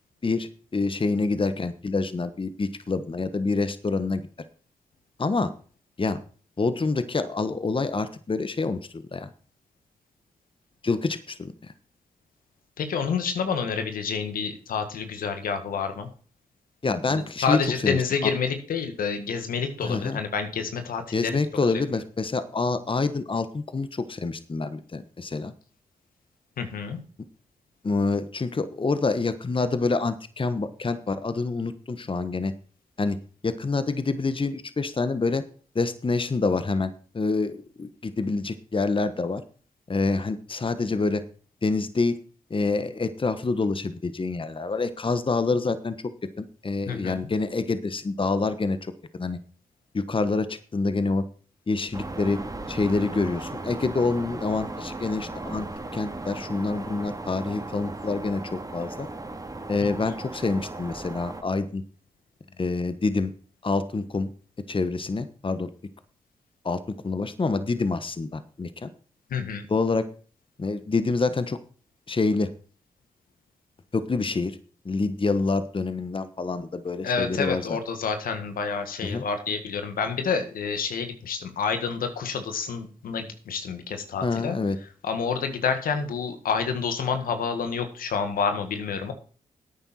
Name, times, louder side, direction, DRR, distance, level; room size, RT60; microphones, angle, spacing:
voice 1, 0.2-4.2 5.2-5.5 6.0-6.2 6.6-9.3 10.8-11.7 16.8-18.3 19.8-20.2 21.1-25.5 27.8-32.5 33.0-33.2 33.4-35.4 35.7-39.4 39.9-41.2 41.6-42.1 42.5-45.9 46.4-49.4 49.9-51.2 51.7-52.4 52.7-55.7 55.9-59.1 59.7-61.8 62.6-63.3 63.6-64.3 64.7-65.7 66.6-66.8 67.0-68.9 69.7-70.1 70.6-71.6 72.1-72.5 73.9-74.6 74.8-77.8 79.0-79.2 84.2-84.8, left 3 dB, 35° left, 12 dB, 1.2 m, -27 dB
voice 2, 12.8-16.1 17.1-21.4 26.6-27.0 46.9-47.2 69.3-69.6 77.0-84.6 85.0-89.1, left 6 dB, 80° left, 8 dB, 1.8 m, -28 dB
sound 1, 51.9-61.4, right 2 dB, 25° right, 2.7 m, -37 dB
11.0 x 9.1 x 4.3 m, 0.40 s
supercardioid pair, 50°, 15 cm